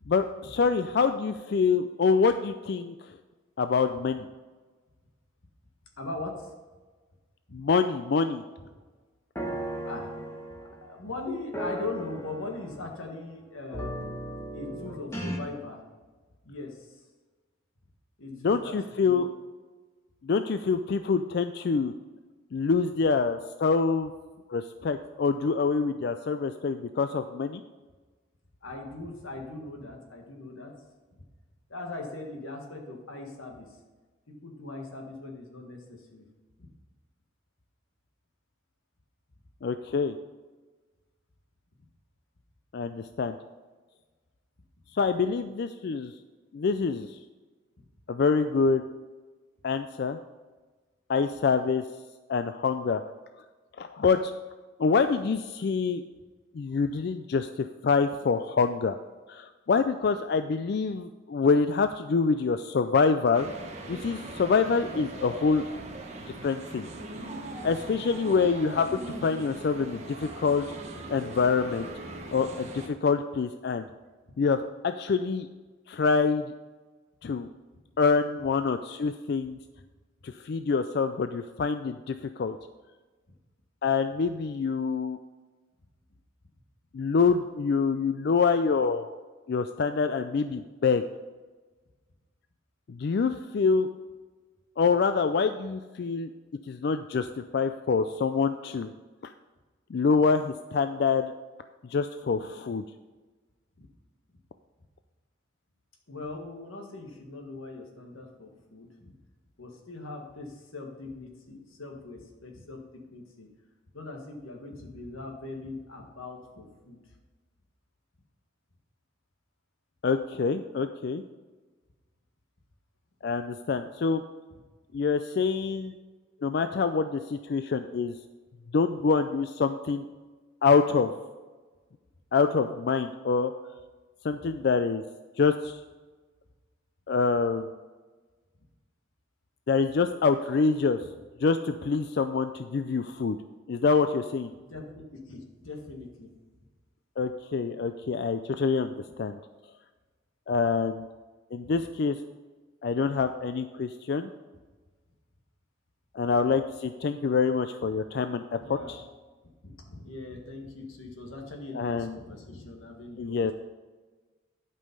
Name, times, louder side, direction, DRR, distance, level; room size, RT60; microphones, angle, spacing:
voice 1, 0.1-2.9 3.6-4.3 7.5-8.4 18.4-19.3 20.2-21.9 22.5-24.1 24.5-27.6 39.6-40.2 42.7-43.4 44.9-46.1 46.5-47.2 48.1-48.8 49.6-50.2 51.1-51.8 52.3-53.0 53.8-54.3 54.8-56.0 56.5-59.0 59.3-63.5 63.9-65.7 66.4-66.9 67.6-70.6 71.1-71.9 72.3-73.9 74.4-75.5 75.9-76.4 77.2-77.5 78.0-79.6 80.2-82.6 83.8-85.2 86.9-89.1 89.5-91.0 92.9-93.9 94.8-96.3 96.7-98.9 99.2-99.3 99.9-101.3 101.9-102.8 120.0-121.2 123.2-124.2 124.9-125.9 126.4-128.2 128.7-130.1 130.6-131.1 132.3-133.5 134.2-135.0 135.4-135.8 137.1-137.7 139.7-141.0 141.4-143.4 143.7-144.5 147.2-148.9 149.2-149.4 150.5-151.1 151.5-152.2 152.8-154.3 156.1-159.0 161.7-162.2 163.2-163.5, left 5 dB, 55° left, 9 dB, 0.3 m, -26 dB
voice 2, 6.0-6.5 7.5-7.6 9.5-9.6 9.8-10.1 10.8-14.0 14.5-15.8 16.4-17.0 18.2-19.2 28.6-30.7 31.7-33.8 34.3-36.3 36.6-36.7 47.8-47.9 103.8-103.9 106.1-109.2 109.6-113.5 113.9-117.0 144.6-146.3 150.5-150.6 151.6-151.7 158.6-159.0 159.6-163.5, left 2 dB, 90° left, 2 dB, 1.7 m, -40 dB
sound 1, 9.4-11.0 11.5-13.1 13.7-15.4, equal, 15° left, 1.1 m, -36 dB
sound 2, 63.3-72.9, right 1 dB, 35° right, 1.1 m, -40 dB
11.5 x 5.5 x 5.4 m, 1.3 s
head